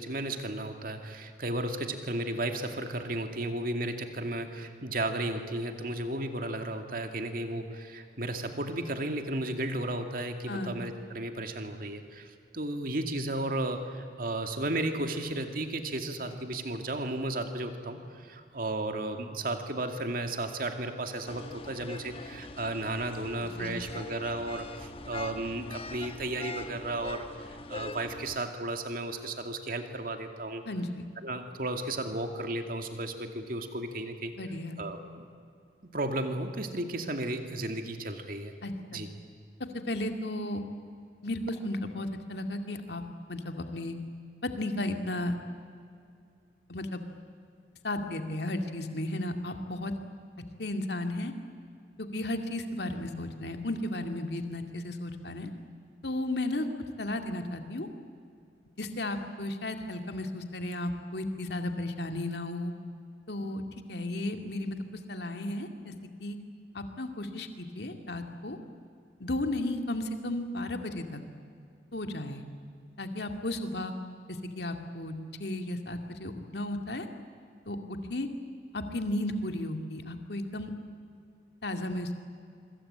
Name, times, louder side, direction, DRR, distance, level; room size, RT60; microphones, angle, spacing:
voice 1, 0.0-30.6 31.2-34.3 34.8-35.3 35.9-38.5 38.9-39.1, right 1 dB, 50° right, 6 dB, 2.3 m, -34 dB
sound 1, 21.3-28.4, left 2 dB, 30° left, 1.1 m, -43 dB
voice 2, 30.7-31.1 34.3-34.8 38.6-39.0 39.7-40.6 41.2-43.0 43.3-44.0 44.4-45.3 46.7-47.0 47.8-49.9 50.6-51.3 52.0-55.5 56.0-56.7 57.0-57.9 58.8-62.7 63.3-63.6 63.9-64.8 65.1-65.9 66.2-66.4 66.7-68.6 69.2-71.2 71.9-72.4 73.0-73.9 74.3-75.1 75.4-77.1 77.7-77.8 78.1-78.3 78.7-80.7 81.6-82.1, left 1 dB, 65° left, 5 dB, 2.2 m, -34 dB
26.0 x 24.5 x 8.8 m, 2.4 s
head